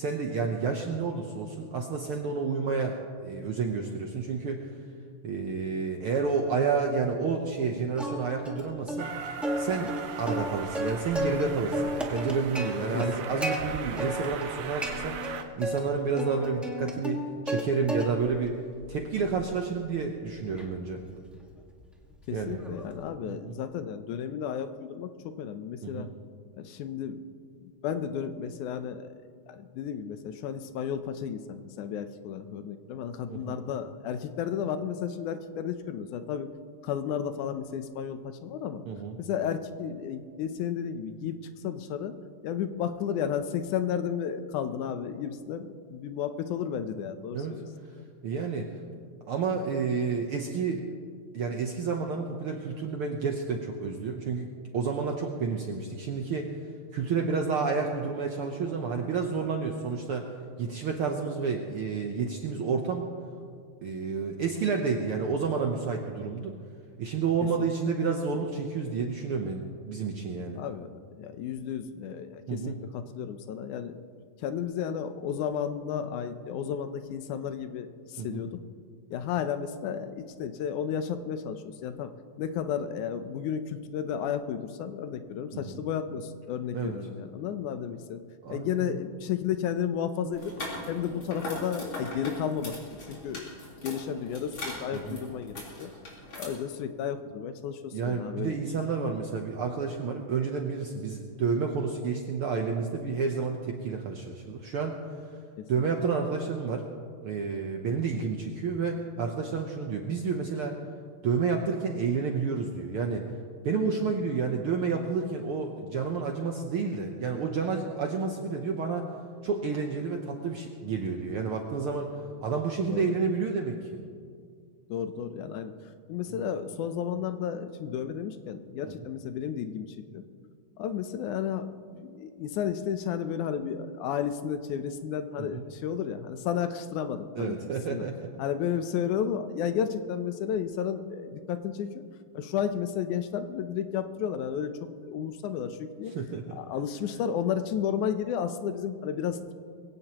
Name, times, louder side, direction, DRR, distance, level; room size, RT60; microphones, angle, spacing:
voice 1, 0.0-4.7 5.2-9.1 9.6-9.9 10.2-15.2 15.6-18.6 18.9-21.0 22.3-22.6 23.2-23.6 25.8-26.1 33.3-33.6 38.9-39.2 47.3-47.6 48.2-48.7 49.3-50.8 51.3-54.5 54.7-56.5 56.9-60.3 60.6-63.1 63.8-66.5 67.0-70.6 72.5-72.8 78.2-78.5 85.5-85.8 86.7-87.0 88.4-89.0 94.9-95.2 97.9-105.0 105.7-106.8 107.2-110.8 111.2-113.2 113.6-119.0 119.4-122.1 122.4-124.0 126.3-126.5 128.8-128.9 135.4-135.6 137.4-138.3 146.1-146.4, right 5 dB, 70° right, 2 dB, 1.3 m, -30 dB
Plucked string instrument, 8.0-8.6 8.9-9.0 9.4-11.4 11.7-13.6 14.0-14.5 14.8-15.8 16.2-17.6 17.9-18.4 18.8-23.0, equal, ahead, 0.4 m, -33 dB
Train, 9.0-15.4, right 7 dB, 85° right, 2.4 m, -39 dB
voice 2, 22.3-26.1 26.6-27.2 27.6-29.1 29.5-36.5 36.8-38.8 39.2-41.4 41.6-42.1 42.4-47.7 67.6-67.7 70.6-70.9 71.2-74.0 74.4-78.6 79.1-82.1 82.4-88.2 88.5-90.5 90.9-92.7 93.1-93.5 93.8-95.5 95.8-95.9 96.4-98.6 105.6-105.7 122.9-123.1 124.9-125.7 126.1-129.9 130.1-130.2 130.8-138.1 138.4-142.0 142.3-146.1 146.6-149.5, left 8 dB, 80° left, 9 dB, 2.2 m, -32 dB
sound 1, 90.3-96.4, left 1 dB, 40° left, 4.3 m, -40 dB
22.5 x 16.5 x 3.0 m, 2.1 s
omnidirectional pair, 3.5 m